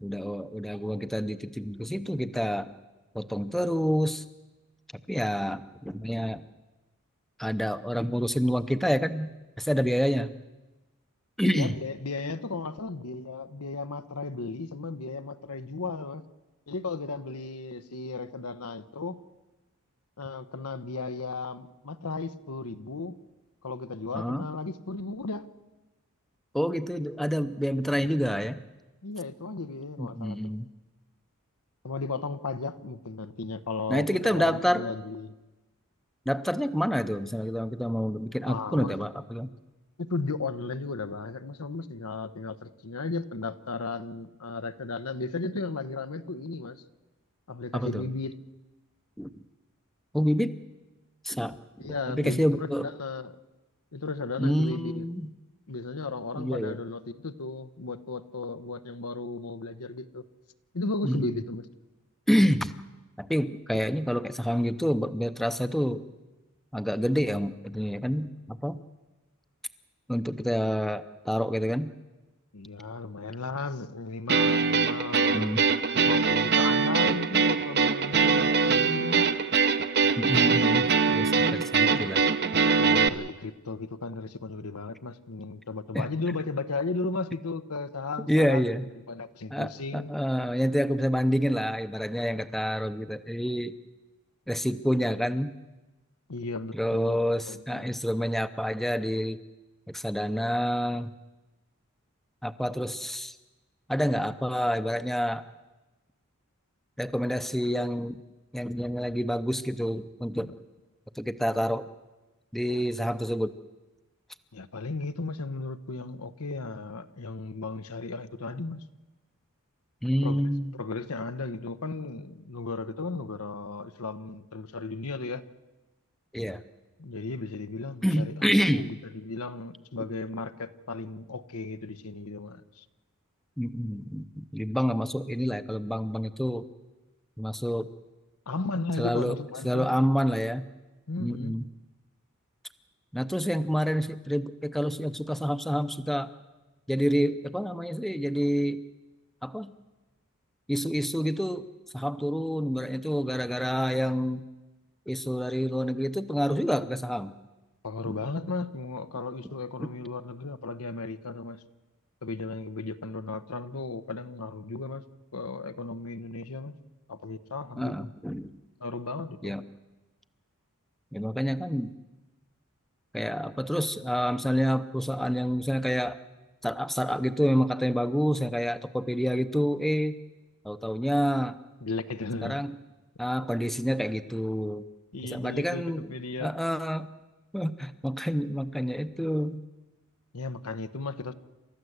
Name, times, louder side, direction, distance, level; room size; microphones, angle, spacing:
voice 1, 0.0-2.7 3.1-4.2 5.1-6.4 7.4-10.3 11.4-11.7 24.1-24.5 26.5-28.6 30.0-30.7 33.9-34.8 36.3-39.5 47.7-48.1 49.2-49.3 50.1-50.6 51.2-51.6 52.1-52.9 54.4-55.3 56.3-56.8 61.0-61.3 62.3-62.7 63.2-66.0 66.7-68.8 70.1-71.9 75.3-75.6 80.2-82.2 85.9-86.1 88.3-88.9 89.5-93.7 94.5-95.5 96.7-99.4 99.9-101.1 102.4-103.3 103.9-105.4 107.0-108.2 108.5-110.5 111.2-111.8 112.5-113.5 120.0-120.7 126.3-126.6 128.0-128.9 133.6-136.7 137.4-137.9 139.0-139.4 139.6-140.7 141.2-141.6 143.1-146.3 146.9-148.8 149.4-149.7 150.7-151.6 151.9-154.4 155.1-157.3 158.0-158.2 159.8-159.9 167.8-168.6 169.4-169.6 171.1-171.9 173.1-176.2 176.6-180.2 180.6-181.6 182.4-182.7 183.2-184.8 185.3-186.1 186.4-187.1 187.5-189.6, equal, ahead, 0.7 m, -28 dB
voice 2, 11.4-16.2 16.7-19.2 20.2-23.1 23.6-25.5 29.0-30.5 31.8-35.3 38.5-39.0 40.0-46.8 47.5-48.4 51.8-53.4 53.9-55.1 55.7-60.2 60.7-61.6 72.5-75.5 75.9-79.3 81.4-82.1 82.8-88.7 89.1-90.1 96.3-97.2 97.5-97.9 110.4-110.5 114.5-118.8 120.2-120.4 120.7-125.4 127.0-132.8 138.5-139.9 141.1-141.6 143.6-143.7 157.8-161.6 162.2-165.0 165.3-166.7 167.1-167.9 168.8-169.6 181.8-182.6 185.1-186.5 190.3-191.3, left 3 dB, 85° left, 1.0 m, -35 dB
sound 1, 74.3-83.1, right 5 dB, 50° right, 0.9 m, -23 dB
29.0 x 13.5 x 8.0 m
head